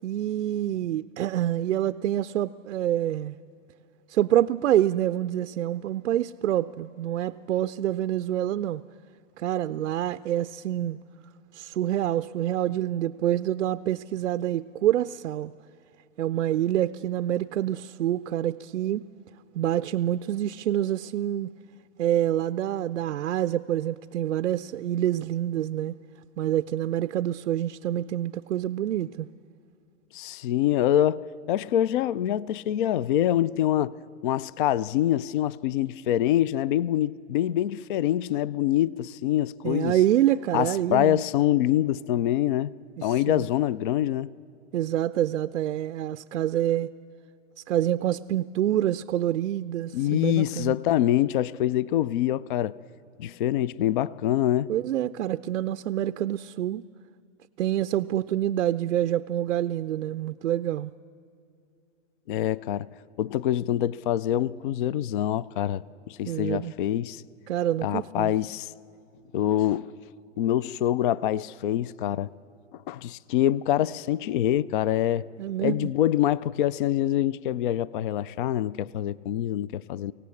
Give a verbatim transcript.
e, e ela tem a sua, é, seu próprio país, né? Vamos dizer assim, é um, um país próprio, não é posse da Venezuela, não. Cara, lá é assim, surreal, surreal de lindo. Depois de eu dar uma pesquisada aí, Curaçao é uma ilha aqui na América do Sul, cara, que bate em muitos destinos assim, é, lá da, da Ásia, por exemplo, que tem várias ilhas lindas, né? Mas aqui na América do Sul a gente também tem muita coisa bonita. Sim, eu, eu acho que eu já, já até cheguei a ver onde tem uma, umas casinhas, assim, umas coisinhas diferentes, né? Bem bonito, bem, bem diferente, né? Bonito, assim, as coisas. É a ilha, cara. As a praias ilha. São lindas também, né? É uma ilha zona grande, né? Exato, exato. É, as casas, é, as casinhas com as pinturas coloridas. Isso, exatamente. Eu acho que foi isso daí que eu vi, ó, cara. Diferente, bem bacana, né? Pois é, cara. Aqui na nossa América do Sul tem essa oportunidade de viajar para um lugar lindo, né? Muito legal. É, cara. Outra coisa que eu tenho vontade de fazer é um cruzeirozão, ó, cara. Não sei se você já fez. Cara, eu nunca ah, rapaz, eu, o meu sogro, rapaz, fez, cara. Diz que o cara se sente rei, cara. É, é, é de boa demais, porque assim, às vezes a gente quer viajar pra relaxar, né? Não quer fazer comida, não quer fazer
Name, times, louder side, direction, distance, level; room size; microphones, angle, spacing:
voice 1, 0.0-3.4 4.1-8.8 9.4-11.0 11.5-15.5 16.2-19.0 19.5-21.5 22.0-26.0 26.4-29.3 39.6-41.2 43.0-43.5 44.7-46.9 47.7-50.8 54.7-56.8 57.6-60.9 66.3-66.7 67.5-68.3 75.4-75.9, right 12 dB, 80° right, 0.6 m, -27 dB
voice 2, 30.1-34.0 34.2-40.0 40.5-42.7 43.0-44.3 49.9-52.8 53.2-54.7 62.3-62.9 63.2-67.2 67.8-68.7 69.3-69.9 70.4-72.3 72.9-75.3 75.6-80.1, left 12 dB, 45° left, 0.4 m, -25 dB
24.0 x 17.5 x 8.4 m
hypercardioid pair, 130°, 37 cm